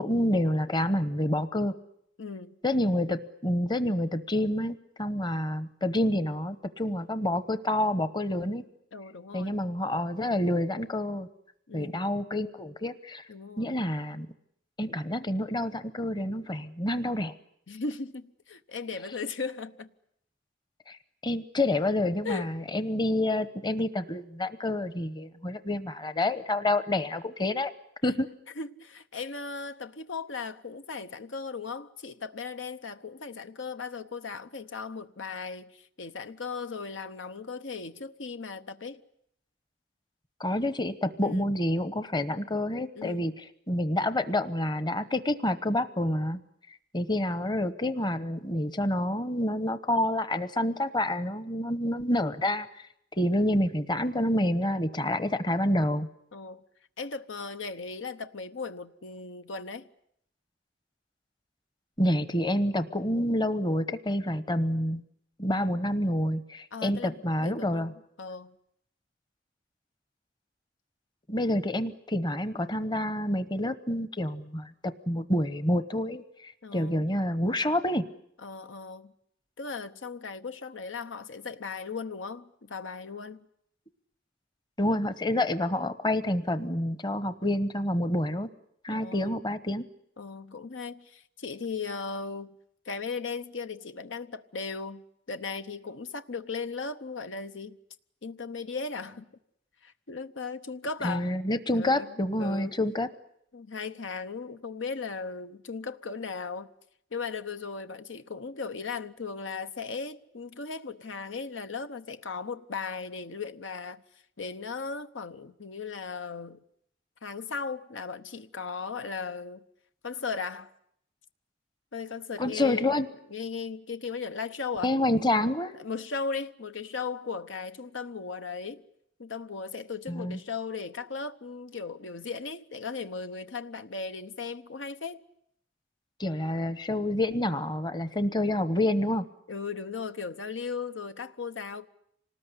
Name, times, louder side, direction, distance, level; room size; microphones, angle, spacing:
voice 1, 0.0-1.7 2.6-8.6 9.3-11.3 11.7-13.2 13.6-14.3 14.8-17.3 20.9-21.0 21.2-27.7 28.0-28.3 40.4-46.4 46.9-52.7 53.2-56.1 62.0-65.0 65.4-67.9 71.3-78.1 84.8-88.5 88.8-89.9 101.0-103.1 122.4-123.1 124.8-125.7 130.1-130.4 136.2-139.2, left 1 dB, 25° left, 0.9 m, -28 dB
voice 2, 2.2-2.6 8.9-9.5 11.7-12.1 13.3-13.8 17.7-19.9 22.2-22.5 28.6-39.0 41.2-41.5 42.9-43.3 56.3-56.6 57.0-59.9 66.7-68.6 76.6-77.0 78.4-79.1 79.6-83.5 88.9-89.4 90.2-92.6 92.8-97.8 98.2-99.3 99.8-101.3 101.7-102.8 103.5-106.7 107.1-114.0 114.4-116.6 117.2-119.6 120.0-120.7 121.9-123.0 123.3-125.0 125.8-128.8 129.2-135.2 139.5-141.9, left 4 dB, 85° left, 1.0 m, -37 dB
26.5 x 19.5 x 9.7 m
head